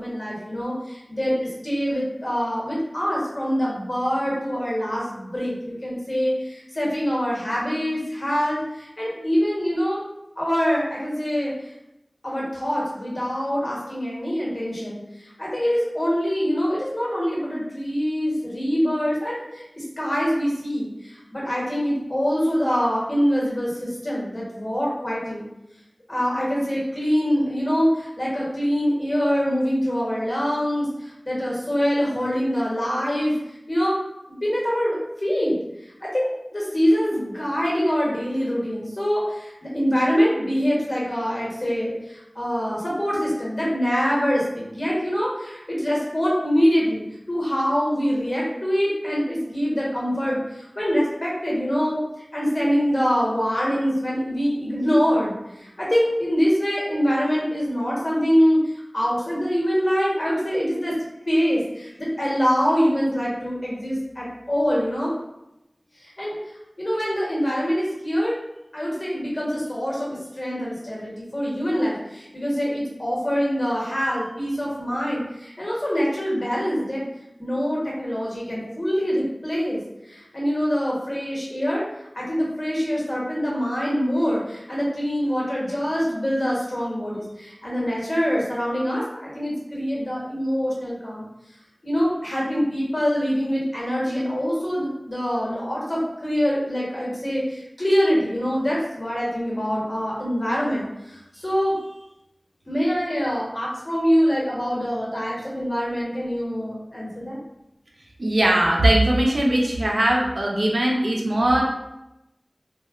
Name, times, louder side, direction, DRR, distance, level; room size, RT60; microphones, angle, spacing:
voice 1, 0.0-10.0 10.4-11.5 12.2-25.4 26.1-33.3 33.7-34.0 34.3-35.5 36.0-52.0 52.3-58.6 58.9-60.9 61.3-65.1 66.2-66.4 66.8-68.3 68.7-77.0 77.4-79.8 80.1-81.8 82.1-91.3 91.8-101.8 102.7-107.4, equal, 50° left, -5 dB, 1.1 m, -24 dB
voice 2, 108.2-111.7, right 1 dB, 80° right, -2 dB, 0.5 m, -20 dB
2.1 x 2.1 x 3.4 m, 0.89 s
wide cardioid pair, 40°, 0 cm